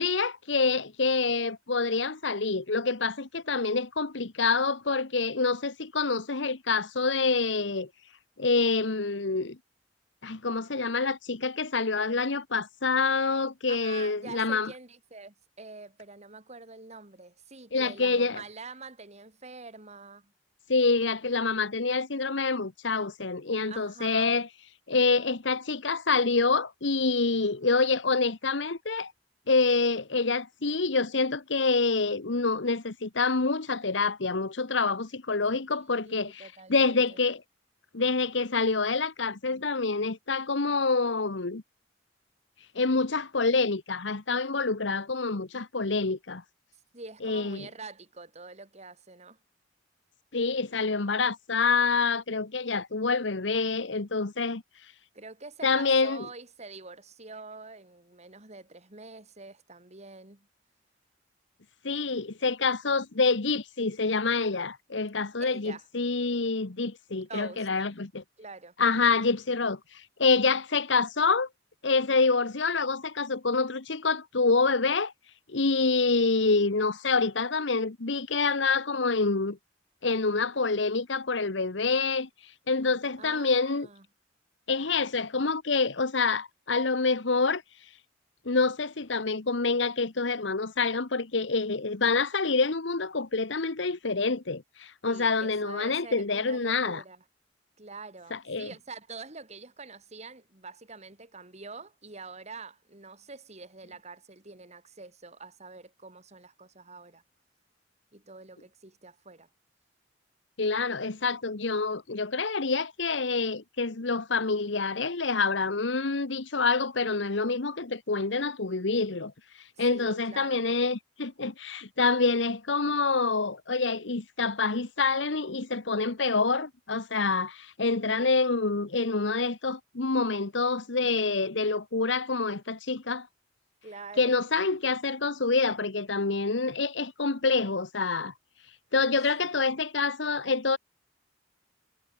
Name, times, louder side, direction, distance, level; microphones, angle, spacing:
voice 1, 0.0-7.9 8.4-9.6 10.2-14.7 17.7-18.4 20.7-24.5 24.9-29.1 29.5-36.4 36.7-37.4 37.9-41.6 42.7-46.4 47.2-47.7 50.3-54.6 55.6-56.3 61.8-68.2 68.8-71.5 71.8-75.1 75.5-79.6 80.0-83.9 84.7-87.6 88.4-97.0 98.3-98.7 110.6-119.3 119.8-133.3 134.2-138.3 138.9-140.8, left 4 dB, 75° left, 1.2 m, -27 dB
voice 2, 13.7-20.3 23.6-24.4 35.7-37.2 46.9-49.4 55.1-60.5 65.4-65.9 67.3-67.9 68.4-68.7 83.2-84.0 95.0-97.2 97.8-107.2 108.1-109.5 119.7-120.8 128.2-128.3 133.8-134.4, right 4 dB, 35° right, 3.3 m, -46 dB
head